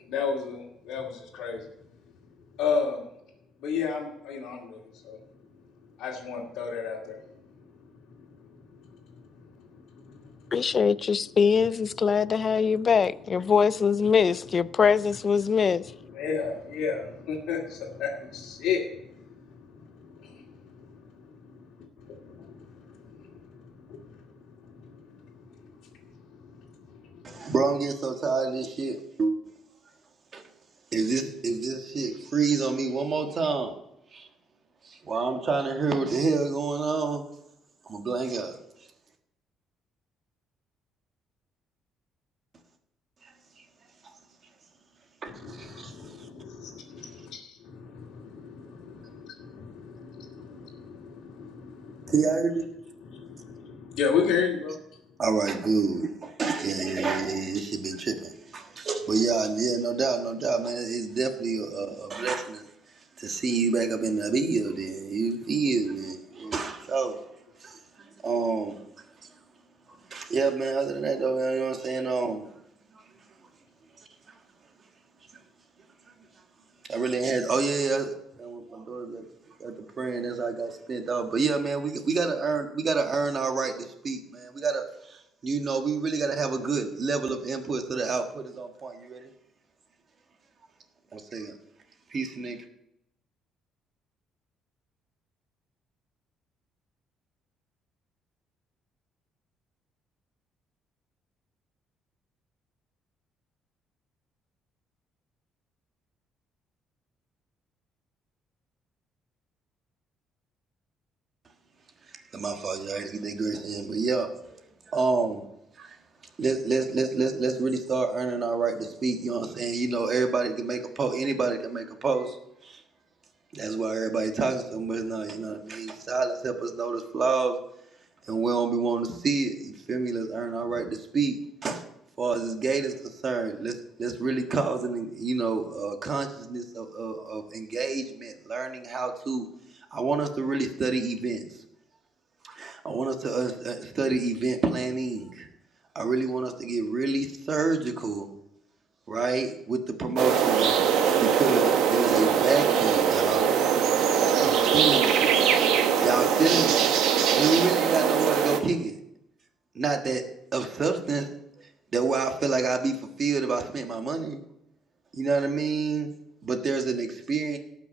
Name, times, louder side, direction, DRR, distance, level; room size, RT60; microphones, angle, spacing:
voice 1, 0.1-1.7 2.6-3.0 3.6-5.2 6.0-7.2 9.6-9.7 10.0-10.2 16.1-19.3 20.0-20.9 21.4-21.5 22.0-24.2 24.8-25.5 26.4-26.6 27.1-27.5 45.3-52.1 53.1-54.8, left 6 dB, 80° left, -5 dB, 2.2 m, -33 dB
voice 2, 10.5-15.9, left 6 dB, 30° left, 17 dB, 0.3 m, -23 dB
voice 3, 27.2-29.3 30.3-30.4 30.9-33.7 34.1-34.3 34.8-37.2 37.9-38.6 45.2-46.3 52.1-52.6 55.2-62.6 63.2-67.3 67.6-68.8 69.2-69.3 70.1-72.5 76.9-79.3 79.6-89.3 91.1-91.5 92.1-92.6 112.3-115.4 115.8-116.0 116.4-122.4 122.6-122.8 123.5-127.6 128.2-131.8 132.2-139.4 139.9-141.5 142.4-145.5 145.9-148.3 149.1-153.4 154.4-155.2 156.0-156.8 157.3-159.0 159.7-160.2 160.5-161.3 161.9-164.4 165.1-166.1 166.4-167.6, right 4 dB, 35° right, 5 dB, 1.5 m, -28 dB
sound 1, 150.2-158.6, right 7 dB, 85° right, 1.0 m, -22 dB
18.0 x 6.0 x 5.5 m, 0.81 s
cardioid pair, 155°, 0 cm